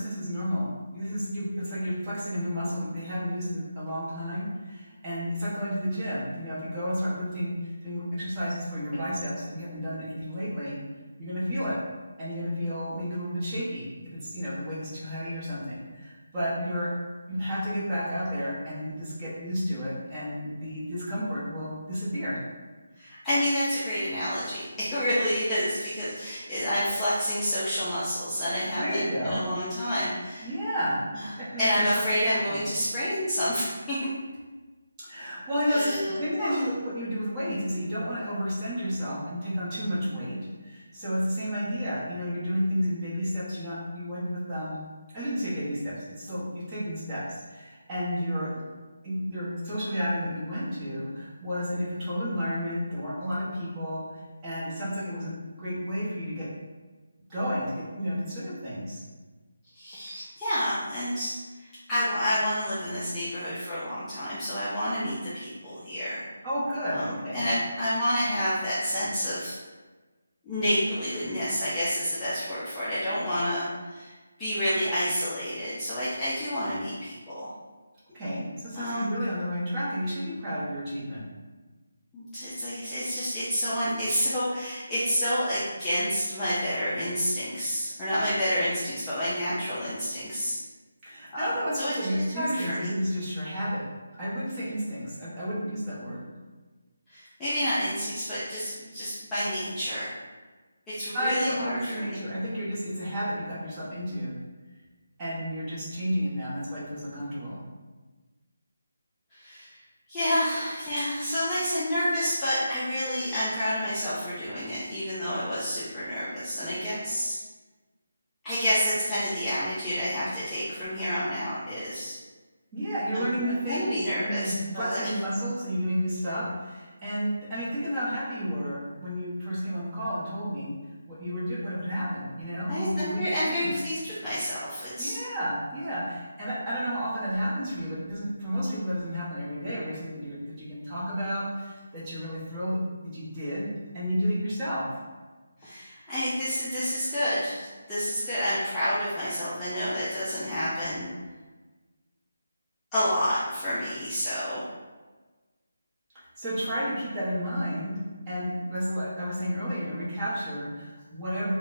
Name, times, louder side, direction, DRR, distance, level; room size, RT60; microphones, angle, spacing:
voice 1, 0.0-7.5 7.8-10.8 11.2-11.8 12.2-16.9 17.3-22.4 28.8-29.4 30.4-31.1 31.3-32.6 35.0-44.8 45.1-48.6 49.0-54.0 54.4-56.5 57.3-59.0 66.4-67.5 78.1-81.2 91.0-93.8 94.2-96.3 101.1-104.3 105.2-107.6 122.7-130.7 131.1-133.7 135.0-142.8 143.0-143.7 143.9-145.0 156.1-158.0 158.3-161.5, equal, 15° right, -10 dB, 0.9 m, -31 dB
voice 2, 23.0-30.5 31.1-31.3 31.6-34.1 35.7-36.6 59.7-66.3 66.9-69.6 70.5-74.1 74.4-77.5 78.7-79.1 82.1-90.6 91.3-91.4 91.7-91.9 92.3-92.9 97.1-100.1 100.9-102.1 109.3-109.8 110.1-117.4 118.4-122.2 123.1-125.0 132.7-135.2 145.6-151.1 152.9-154.7, equal, 10° left, -13 dB, 0.4 m, -29 dB
3.6 x 2.1 x 2.5 m, 1.3 s
figure-of-eight pair, 170°, 0 cm